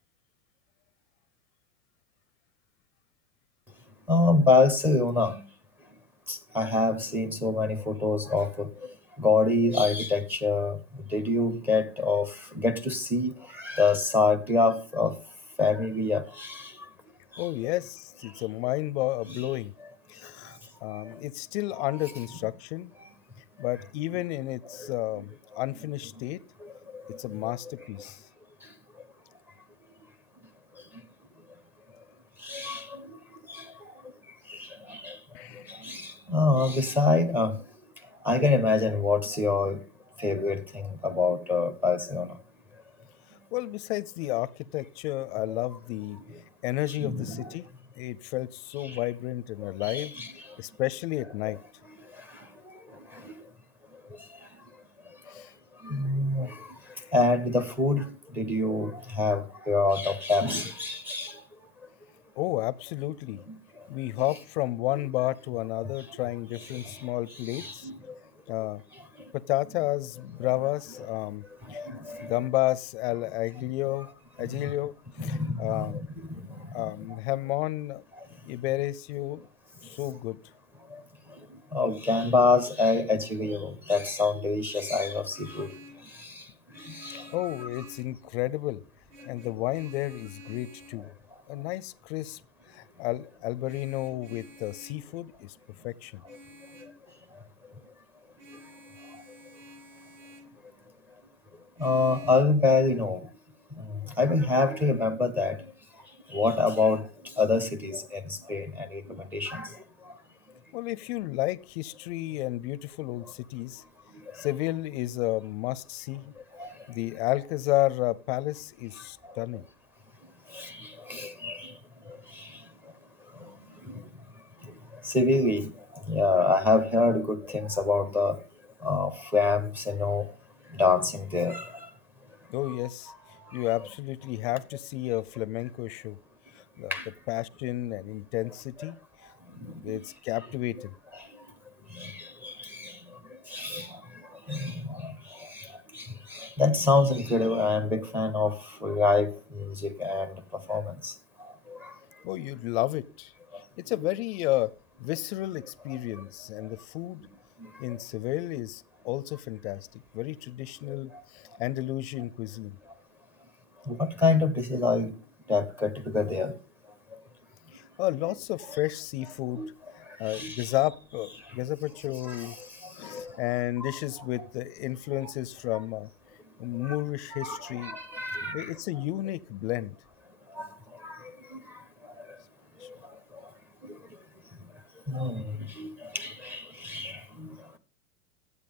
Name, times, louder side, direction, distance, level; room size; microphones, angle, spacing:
voice 1, 4.1-5.4 6.3-8.7 9.2-10.8 11.1-12.3 12.5-13.3 13.6-15.1 15.6-16.6 19.3-19.5 32.4-32.8 35.0-35.1 35.8-37.5 38.2-39.8 40.2-40.6 41.0-42.3 47.0-47.5 49.8-50.3 55.8-56.5 57.1-58.0 58.4-58.9 59.2-61.3 63.5-63.6 67.5-68.0 71.7-72.4 75.2-75.9 81.7-85.7 87.0-87.6 101.8-103.2 104.2-105.5 106.3-107.0 107.4-108.0 108.5-109.0 109.3-109.7 116.6-116.7 120.6-120.7 121.1-121.7 125.0-125.7 126.1-128.3 128.8-130.2 130.8-131.7 136.9-137.0 142.0-142.1 142.4-142.5 143.5-143.9 144.5-144.7 145.0-145.1 146.3-148.5 148.8-149.3 149.8-150.3 150.7-151.1 163.9-165.1 165.5-166.5 169.6-169.7 170.3-170.6 172.3-172.4 173.1-173.2 173.8-173.9 177.3-177.6 177.8-178.7 180.6-180.7 181.0-181.1 185.1-185.4 185.8-187.2, left 3 dB, 5° right, 0.7 m, -25 dB
voice 2, 17.4-19.7 20.1-22.9 23.6-26.4 27.2-28.2 35.3-35.8 43.5-46.2 46.6-47.6 48.0-51.6 55.3-55.5 56.9-57.1 62.4-63.4 63.9-67.9 68.5-68.8 69.3-71.4 71.7-71.9 72.2-74.1 74.4-76.0 76.7-78.0 78.4-79.5 79.8-80.4 86.9-88.8 89.3-91.1 91.5-92.4 92.7-95.5 95.8-96.2 110.7-113.8 114.3-116.3 116.9-119.6 132.5-133.1 133.5-136.2 136.5-136.9 137.3-139.0 139.2-139.3 139.6-140.9 152.2-153.3 153.8-154.7 155.0-157.2 157.8-162.8 167.7-169.6 169.9-172.6 172.9-176.1 176.6-177.9 178.5-179.9 182.8-182.9, left 17 dB, 40° left, 0.6 m, -31 dB
Vehicle horn car horn honking, 85.1-86.1 86.7-88.2 89.1-91.0 93.7-95.1 96.3-97.0 98.4-100.6 101.8-102.4, left 1 dB, 40° right, 2.0 m, -50 dB
12.5 x 8.3 x 5.2 m
supercardioid pair, 150°, 49 cm